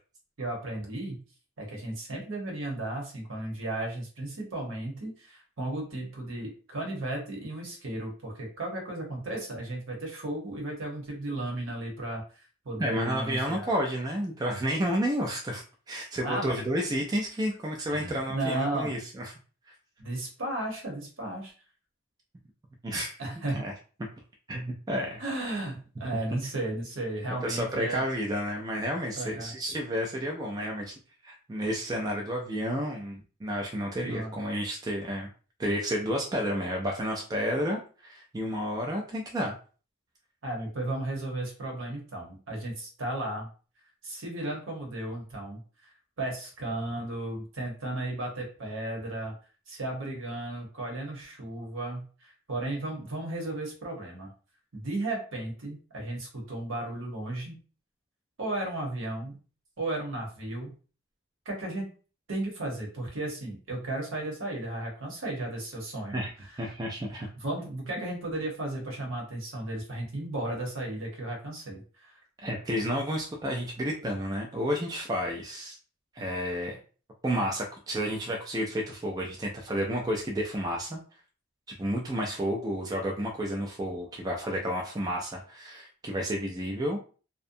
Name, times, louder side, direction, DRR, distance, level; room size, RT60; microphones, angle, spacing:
voice 1, 0.4-1.2 1.6-13.7 16.2-16.6 17.9-19.0 20.0-21.5 23.2-23.7 25.2-28.0 29.2-29.5 34.0-34.4 40.4-43.5 44.0-45.9 46.2-49.3 49.7-54.3 54.7-57.6 58.4-59.4 59.8-60.7 61.4-61.9 62.3-66.2 66.5-66.7 67.4-72.2, right 1 dB, 70° right, 0 dB, 0.9 m, -34 dB
voice 2, 12.8-19.3 22.8-23.2 23.5-23.7 24.5-25.2 27.4-30.9 31.2-35.3 35.6-39.5 66.1-66.3 66.6-67.3 72.4-75.8 76.1-76.8 77.2-81.0 81.7-87.0, equal, 20° right, 0 dB, 0.3 m, -31 dB
2.6 x 2.1 x 2.6 m, 0.38 s
head